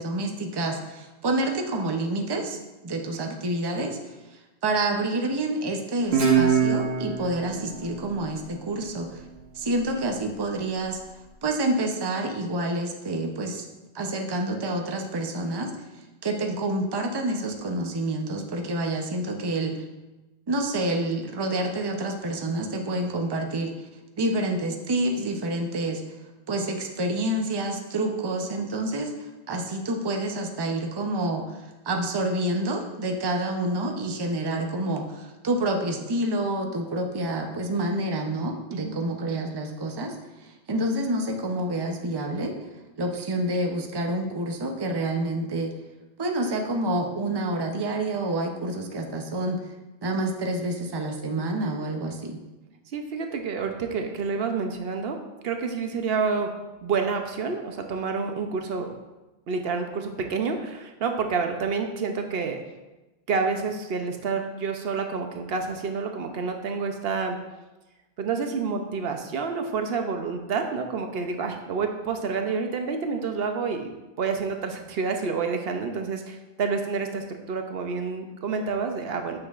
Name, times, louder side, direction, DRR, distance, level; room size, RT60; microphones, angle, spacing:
voice 1, 0.0-9.2 9.5-11.0 11.4-13.6 13.9-15.7 16.2-19.7 20.5-23.9 24.2-26.0 26.5-42.5 43.0-45.7 46.2-49.7 50.0-52.4, right 1 dB, 30° right, 3 dB, 0.6 m, -28 dB
Guitar, 6.1-9.4, right 6 dB, 90° right, 1.3 m, -25 dB
voice 2, 52.9-55.2 55.4-56.5 56.8-59.0 59.5-62.6 63.3-67.4 68.2-79.4, right 5 dB, 75° right, 5 dB, 0.9 m, -28 dB
8.6 x 6.4 x 2.4 m, 1.1 s
omnidirectional pair, 1.0 m